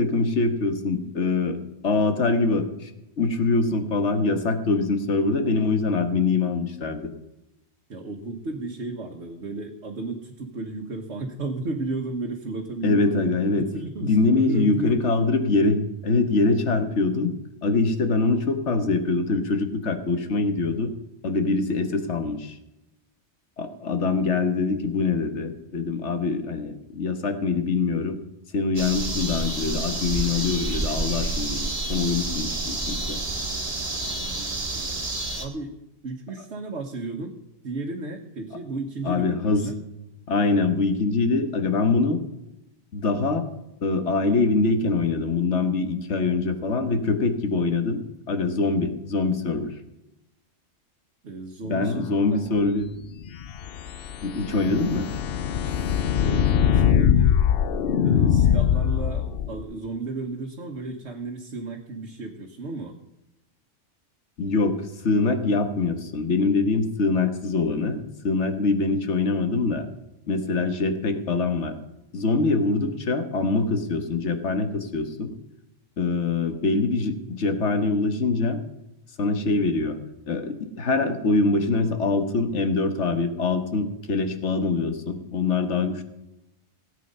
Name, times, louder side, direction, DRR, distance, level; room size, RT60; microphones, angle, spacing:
voice 1, 0.0-1.6 1.8-2.9 3.2-7.1 12.8-13.7 14.0-17.3 17.6-20.9 21.2-22.5 23.6-28.2 28.5-33.2 39.0-39.8 40.3-42.2 42.9-43.5 43.8-48.0 48.3-49.7 51.7-52.9 54.2-55.1 64.4-69.9 70.3-71.7 72.1-75.3 76.0-78.6 79.2-80.0 80.3-86.0, left 3 dB, 80° left, 8 dB, 1.6 m, -24 dB
voice 2, 7.9-13.2 13.7-15.2 34.1-35.7 36.0-37.3 37.6-39.8 51.2-52.5 56.2-57.4 58.0-62.9, right 3 dB, 75° right, 0 dB, 1.6 m, -33 dB
sound 1, 28.8-35.5, right 2 dB, 30° right, 1.6 m, -29 dB
sound 2, 53.3-59.6, left 8 dB, 65° left, 0.8 m, -22 dB
17.0 x 8.4 x 5.4 m, 0.90 s
omnidirectional pair, 1.2 m